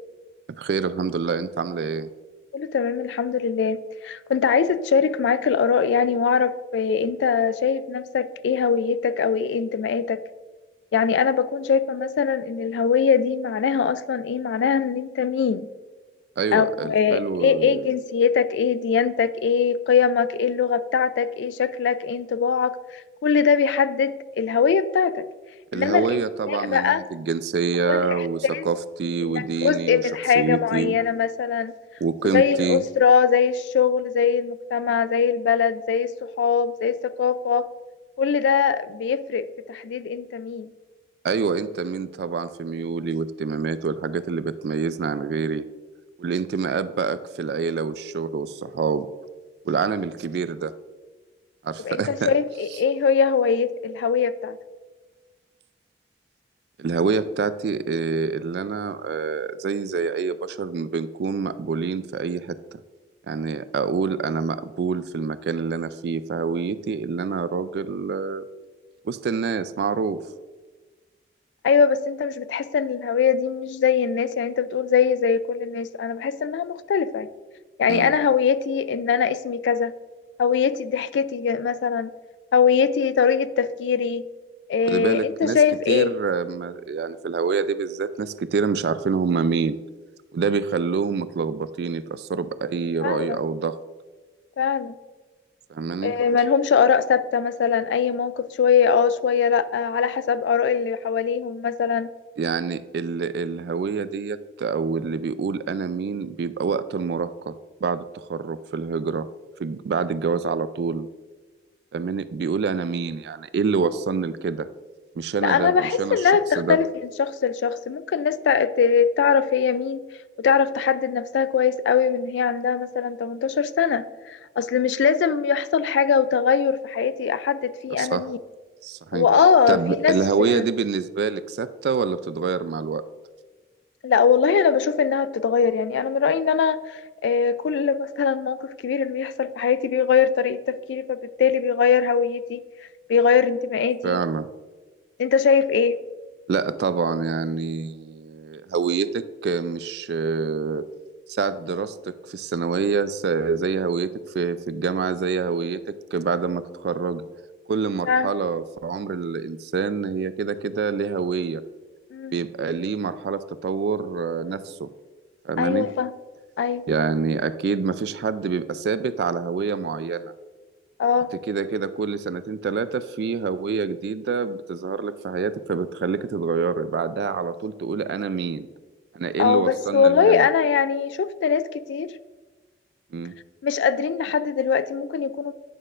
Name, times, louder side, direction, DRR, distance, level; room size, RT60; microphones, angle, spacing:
voice 1, 0.6-2.1 16.4-17.9 25.7-30.0 30.4-31.0 32.0-32.8 41.2-45.6 46.2-49.1 49.6-50.7 51.6-52.3 56.8-62.6 63.3-68.4 69.0-70.2 77.9-78.1 84.8-85.6 85.9-89.8 90.3-93.8 95.7-96.1 102.4-109.3 109.6-111.1 111.9-114.7 115.2-116.3 116.6-116.8 128.0-128.2 128.8-129.3 129.7-133.0 144.0-144.5 146.5-150.8 151.3-154.1 154.3-155.8 156.1-157.2 157.7-161.6 162.3-164.9 165.4-165.9 166.9-170.3 171.5-178.7 179.1-180.5 183.1-183.3, right 5 dB, 65° right, 15 dB, 0.3 m, -26 dB
voice 2, 2.5-10.2 10.9-15.7 16.5-25.2 25.7-26.2 26.5-27.0 27.9-28.2 28.5-28.7 29.2-31.7 32.3-37.7 38.2-40.7 51.8-54.6 71.6-77.3 77.8-79.9 80.4-82.1 82.5-84.2 84.7-86.1 93.0-93.4 94.6-95.0 96.0-102.1 115.4-120.0 120.4-128.4 129.1-130.7 134.0-142.6 143.1-144.2 145.2-146.0 158.1-158.3 162.1-162.3 165.6-166.1 166.6-166.9 171.0-171.3 179.4-182.1 183.6-185.5, left 6 dB, 85° left, 15 dB, 0.3 m, -21 dB
9.1 x 6.5 x 2.5 m, 1.3 s
head